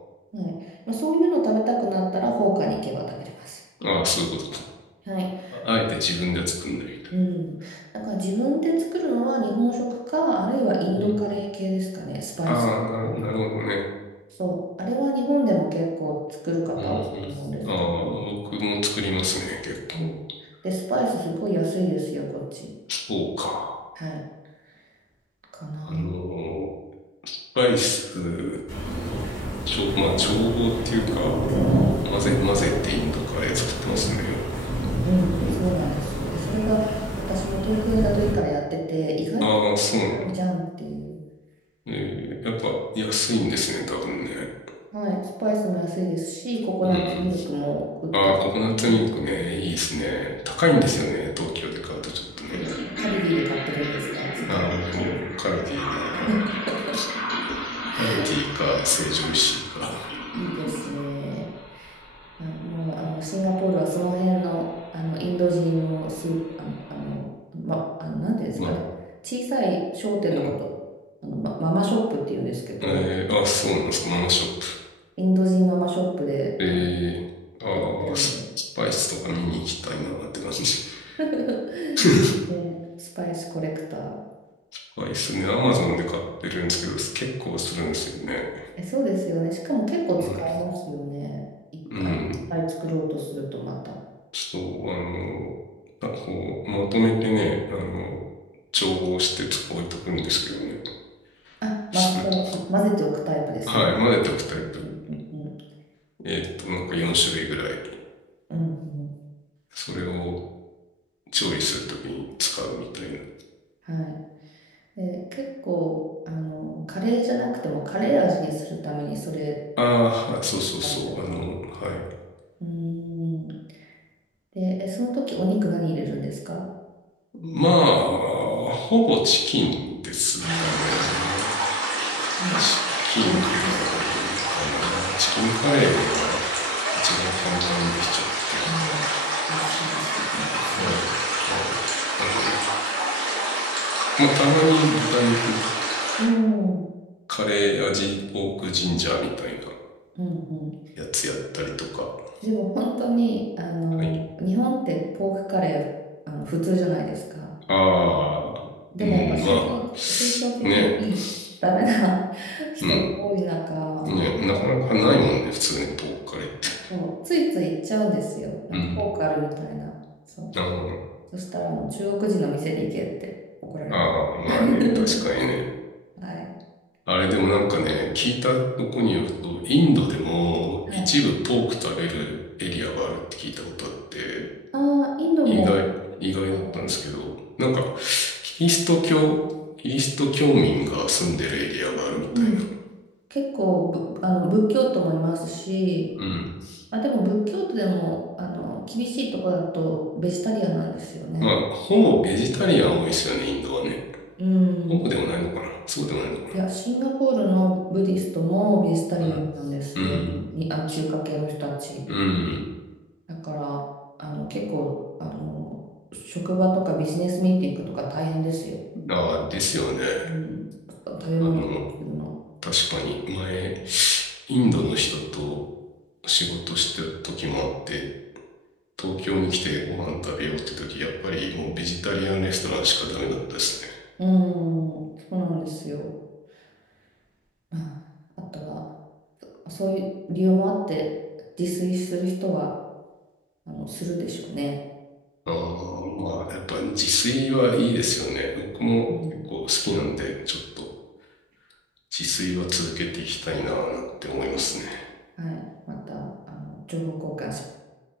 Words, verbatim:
はい。まあ、そういうの食べたくなったら、放火に行けば食べれます。ああ、そういうことか。はい。あえて自分で作んないと。うん。だから自分で作るのは日本食か、あるいはインドカレー系ですかね、スパイスああ、なる、なるほどね。そう。あれは日本でも結構作るうんう方多いと思うんですん。けど、ああ、僕も作りますね、結構。うん。で、スパイスすごい安いですよ、こっち。そうか。はい。かあな。のースパイス、ちょ、まあ、調合っていうか、混ぜ混ぜてインドカレー作ってますね。うん、そうなんですよ。で、それが私も東京にいた時からやってて、意外とああ、そうなの。簡単じゃんっていう。えー、やっぱ安いんですね、多分ね。はい。スパイスも安いですし、ココナッツミルクも売ってああ、ココナッツミルクね、いいですね。高いんですよね、東京で買うとちょっとね。カルディで買ってるんですか、そああ、れ。僕もカルディで、カルディか成城石井か。いいですね。あもう、あの、シンガポールはその辺の、あの、インド人のスープ、あの、あの、ま、あの、なんていうんですまあ、かね。小さい商店のこと、あの、ま、ママショップっていうんですけど、えー、あ、そうなんですか、ママショップ。インド人ママショップで、あの、えー、やってああ、ス、るんで。スパイスとか見に行きたいなって感じ。スで、スパイスコレクター。パイスね、アマゾンで買ってるんですけど、結構するんですよね。え、そうですよね。しかも結構使いますよね。い、うん。あのいっぱい作ろうとするとまた。そう、あの、なんかこう、まとめてね、あの、調合して置いとくんですけどね。あ、ま、それ、混ぜておくタイプですね。はい、混ぜておくタイプ。うんうんえーっと、なんかよん種類ぐらい。うん。うんそれを調理するときに使うみたいな。うん。はい。で、結構、あの、カレーじゃなくてもカレー味にするためにそれああ、はい、そうそうそう。あ使ったり。の、はい。うーん。で、えその時お肉何入れるんですか？まあ、ほぼチキンですかね。うん。チキンかな。チキンカレーが一番簡単にできちゃって。はい。美味しいですよね、それ。はい。はい。あの、まあ、たまに豚肉、うん。カレー味ポークジンジャーみたいなうんうん。やつやったりとか。でも本当に、あはい。の、日本ってポークカレー、あの、普通じゃないですか。ああ、うでもやっぱん、まあ、宗教、宗教的ね、にダメな人がうん。多い中、ね、なかなかないもんね、普通にポークカレーって。そう、ついつい行っちゃうんですよ。なんかフォーうん。クあるみたいな。そう。あそしたらもう中国人の店に行けって怒られあ、ます。ああ、まあね、確かにね。はい。あれでもなんかね、聞いたとこによると、インドでもはい。一部ポーク食べるエリアがあるって聞いたことあって、ああ、インド意外、も、意外だったんですけど、なんか、キリスト教、キリスト教民が住んでるエリアがあるみたいな。うん。結構ぶ、あの、仏教徒もいますし、うん。あ、でも仏教徒でも、あの、厳しいところだとベジタリアンなんですよまね。あ、ほぼベジタリアン多いですよね、インドはね。うん。ほぼでもないのかな。そうでもないのかな。いや、シンガポールのブディストもベジタリアンなんでうすよ。ん。に、あ、中華系の人たち。うん。だから、あの、結構、あの、職場とかビジネスミーティングとか大変ですよ。ああ、ですよね。うん。食べ物持ってあの、くるの。確かに前、インドの人と仕事してる時もあって、東京に来てご飯食べようって時、やっぱりもうベジタリアンレストランしかダメだったですね。うん、そうなんですよ。まあ、あとは、そういう理由もあって、自炊する人は、あの、するでしょうね。ああ、まあ、やっぱ自炊はいいですよね。僕も結うん。構好きなんで、ちょっと自炊は続けていきたいなって思いますね。はい。また、あの、情報交換し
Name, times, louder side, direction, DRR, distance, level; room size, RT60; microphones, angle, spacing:
voice 1, 0.9-3.6 5.1-5.6 7.1-12.6 13.0-13.1 14.4-16.2 16.4-17.6 18.0-18.2 19.9-20.2 20.6-22.7 24.0-24.2 25.5-26.1 31.7-31.9 35.0-39.5 40.1-41.2 44.9-48.3 48.7-49.0 52.5-52.7 53.0-54.6 54.9-55.1 56.1-57.0 57.9-58.2 60.3-61.9 62.4-64.7 64.9-67.3 67.5-68.8 69.2-70.7 71.2-73.0 75.2-76.8 78.0-78.4 81.2-82.1 82.5-82.7 83.0-84.1 88.8-91.4 92.5-94.0 101.6-102.4 102.7-103.9 104.5-105.5 108.5-109.1 113.9-114.1 115.0-116.0 116.3-119.6 120.8-121.5 122.6-123.5 124.5-126.7 130.4-131.2 132.4-132.6 133.2-134.1 138.6-139.1 139.5-140.9 146.2-146.8 150.2-150.7 152.4-155.9 156.3-157.5 158.9-159.8 160.1-161.2 161.6-164.1 164.5-164.6 166.9-169.9 170.4-170.5 171.3-173.3 173.7-174.1 174.5-175.2 176.2-176.5 180.9-181.1 184.7-185.7 186.5-186.9 192.3-192.6 193.3-196.1 196.9-201.5 204.4-205.0 206.5-212.0 213.4-213.8 214.2-214.9 215.2-215.8 216.1-218.8 220.2-220.6 221.1-222.3 234.2-235.0 235.3-236.1 237.7-237.9 238.5-238.8 239.7-241.1 241.6-242.7 243.7-244.8 249.1-249.4 255.4-255.6 255.9-257.6, right 1 dB, 45° right, 0 dB, 0.4 m, -25 dB
voice 2, 3.8-4.6 5.5-7.0 10.9-11.1 12.5-13.9 16.8-17.3 17.6-20.1 22.9-23.8 25.8-26.7 27.2-28.6 29.7-31.3 32.0-34.4 39.4-40.3 41.9-44.5 46.8-47.4 48.1-52.7 54.5-56.4 56.9-57.1 58.0-60.1 68.5-68.8 70.4-70.5 72.8-74.8 76.6-77.2 77.6-78.3 78.8-81.2 82.0-82.3 85.0-88.7 90.2-90.3 91.9-92.4 94.3-95.5 96.1-98.2 98.7-100.8 101.5-101.6 101.9-102.1 102.5-102.6 103.7-104.9 106.2-107.8 109.7-110.3 111.3-113.2 119.8-122.0 127.3-131.5 132.6-132.8 133.0-136.4 137.0-138.9 140.7-141.1 141.5-141.7 142.2-142.6 144.2-145.6 147.3-149.7 151.0-152.1 154.0-154.1 157.7-158.6 159.0-159.6 160.0-161.5 162.8-163.1 164.1-166.9 168.7-169.0 170.5-171.0 173.9-175.7 177.1-184.5 185.5-185.8 186.2-187.3 187.6-189.4 189.8-192.7 196.1-196.8 201.4-204.0 204.9-206.6 209.2-209.4 209.9-210.4 210.9-211.0 212.1-212.7 218.9-220.3 221.4-221.8 222.6-225.6 226.2-228.1 229.0-234.0 245.5-249.1 249.5-250.9 252.1-255.1, left 1 dB, 70° left, 1 dB, 0.4 m, -24 dB
sound 1, 28.7-38.3, right 1 dB, 20° left, 0.7 m, -27 dB
sound 2, 51.8-67.1, left 1 dB, 50° left, 0.8 m, -34 dB
sound 3, 130.4-146.3, right 1 dB, 70° right, 0.8 m, -26 dB
3.1 x 2.0 x 2.3 m, 1.1 s
head